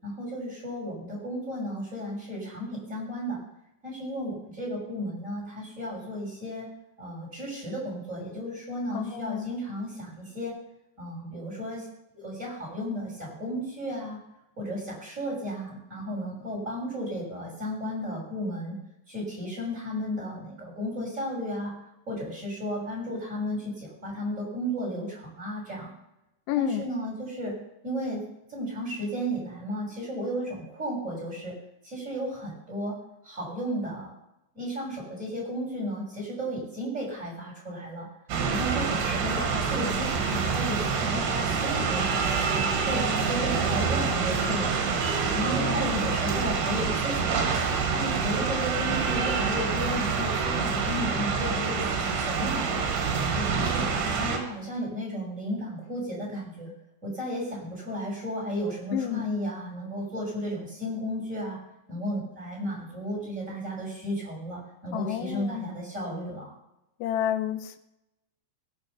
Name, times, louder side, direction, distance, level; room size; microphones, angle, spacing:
voice 1, 0.0-3.4 3.8-6.7 7.0-10.5 11.0-11.9 12.1-14.2 14.6-18.8 19.1-21.7 22.1-25.9 26.5-27.5 27.8-28.2 28.5-31.5 31.8-33.0 33.2-34.1 34.5-38.0 38.5-42.2 42.8-45.0 45.3-47.5 47.9-52.9 53.2-53.9 54.2-56.7 57.0-61.6 61.9-66.5, equal, 15° right, 6.3 m, -34 dB
voice 2, 8.9-9.5 26.5-26.8 45.6-46.1 58.9-59.3 64.9-65.7 67.0-67.8, left 12 dB, 90° left, 2.9 m, -30 dB
sound 1, 38.3-54.4, right 5 dB, 80° right, 4.1 m, -27 dB
18.5 x 6.9 x 7.0 m
omnidirectional pair, 4.8 m